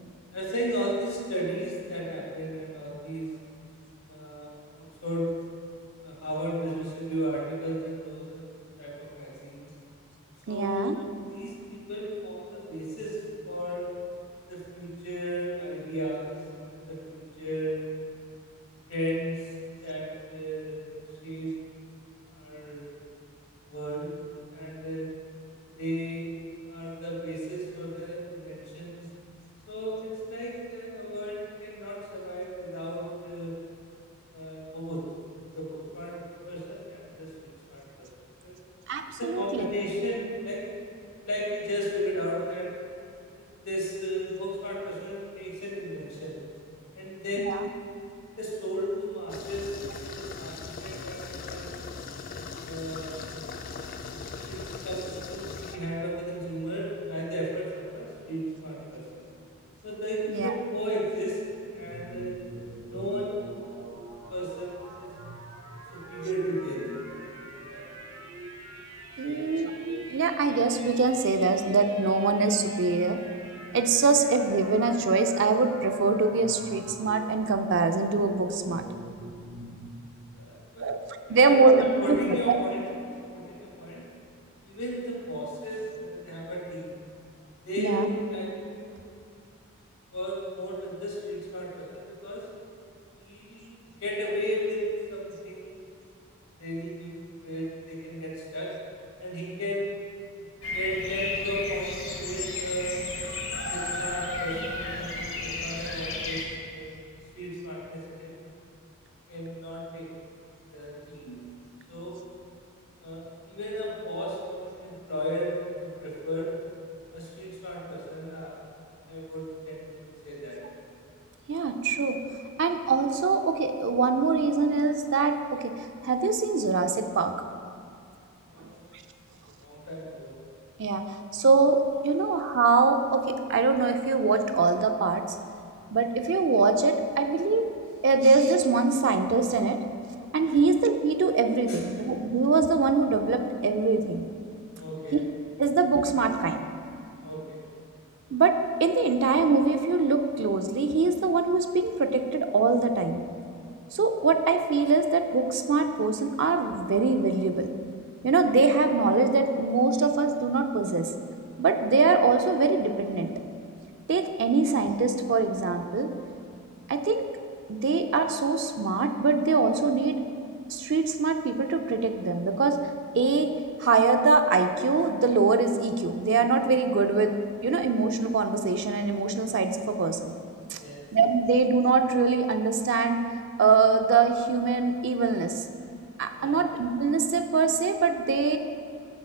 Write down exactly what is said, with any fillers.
I think all these studies that happen and all these uh, Oxford, uh, Harvard Business Review articles and those type of magazines. Yeah. So these people form the basis for the future ideas and the future trends that uh, shape our world, and uh, they are the basis for the inventions. So it's like uh, a world cannot survive without uh, uh, both the book smart person and the street smart person. It's a Absolutely. combination, like, like we just figured out that this uh, book smart person takes an invention and then Yeah. it is sold to masses, and this market and uh, it comes into the hand of the consumer by the efforts of a street smart person. So they Yeah. can coexist, and uh, no one person is superior to the other. Mm, yeah, I guess we can say that that no one is superior. It's just if given a choice, I would prefer to be a street smart in comparison to a book smart. Uh, but They are more but likely to putting your protect. point, putting your point, even the bosses when they have a team, they Yeah, would like to work more with the street smart person because he get away with something very big where they can get stuck, and he can get them to a point where the book smart person does not have this uh, street smartness can cannot take the lead. So uh, even a boss or an employer would prefer a street smart person. Uh, I would tend to say that. yeah, true. And also, okay, one more reason is that, okay, have you seen Jurassic Park? Long time ago. Yeah, so you know how, okay, I don't know if you watched all the parts, but if you watch it, I believe uh, there's this one scientist in it, and he's the key to everything. He was the one who developed everything. Okay. He is the book smart kind. Okay. But in the entire movie, if you look closely, he is the one who is being protected all the time. So what I feel is that book smart person are very valuable. You know, they have knowledge that most of us do not possess, but they are also very dependent. Take any scientist for example. I think they are so smart, but they also need street smart people to protect them because a higher the I Q, the lower is E Q. They are not very good with you know emotional conversation and emotional sides of a person. Yes. Then they do not really understand uh, the human evilness. Uh, not evilness per se, but they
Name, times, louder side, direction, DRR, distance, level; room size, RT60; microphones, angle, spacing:
voice 1, 0.3-3.3 4.1-4.5 4.8-5.3 6.0-8.4 8.8-9.7 10.5-10.9 11.3-13.2 13.5-13.9 14.5-16.4 16.7-17.9 18.9-19.4 19.8-20.9 21.2-21.5 22.3-22.9 23.7-24.1 24.5-25.1 25.8-26.3 26.7-29.1 29.7-33.5 34.3-35.0 35.6-36.2 36.4-38.1 38.4-38.6 39.2-40.6 41.2-42.8 43.3-46.4 47.0-47.6 48.4-50.5 50.8-51.7 52.6-53.2 54.4-59.3 59.8-61.4 61.7-62.4 62.9-63.5 64.3-65.3 65.9-68.2 69.2-69.5 80.3-80.9 81.3-82.8 83.2-84.1 84.6-86.9 87.6-89.1 90.1-92.4 93.2-95.9 96.6-98.7 99.2-99.9 100.7-103.1 103.7-107.0 107.3-108.3 109.3-110.1 110.7-111.5 111.9-112.2 113.0-116.5 117.1-118.6 119.0-120.6 128.5-128.8 129.6-130.3 140.5-140.7 141.7-141.8 144.8-145.2 147.2-147.6 180.8-181.0 186.3-186.6, equal, 85° left, -3 dB, 1.8 m, -34 dB
voice 2, 10.5-10.9 38.9-39.7 47.4-47.6 60.3-60.5 69.2-73.2 73.7-78.8 80.8-81.0 81.3-82.6 87.8-88.1 121.5-122.2 122.6-125.8 126.0-127.3 128.6-128.7 130.8-131.0 131.3-135.2 135.9-137.7 138.0-139.8 140.3-144.2 145.1-145.2 145.6-146.6 148.3-153.2 153.9-157.7 158.2-161.1 161.6-163.3 164.1-166.1 166.9-167.3 167.7-170.2 170.7-172.8 173.1-173.5 173.8-177.3 177.6-180.3 180.7-180.8 181.1-183.2 183.6-185.6 186.2-188.6, right 4 dB, 60° right, 7 dB, 0.4 m, -23 dB
sound 1, 49.3-55.8, left 5 dB, 40° left, 0.3 m, -40 dB
sound 2, 61.8-80.0, right 2 dB, 80° right, 0.9 m, -44 dB
Bird vocalization bird call bird song, 100.6-106.5, left 3 dB, 65° left, 0.8 m, -33 dB
6.2 x 4.3 x 6.2 m, 2.4 s
head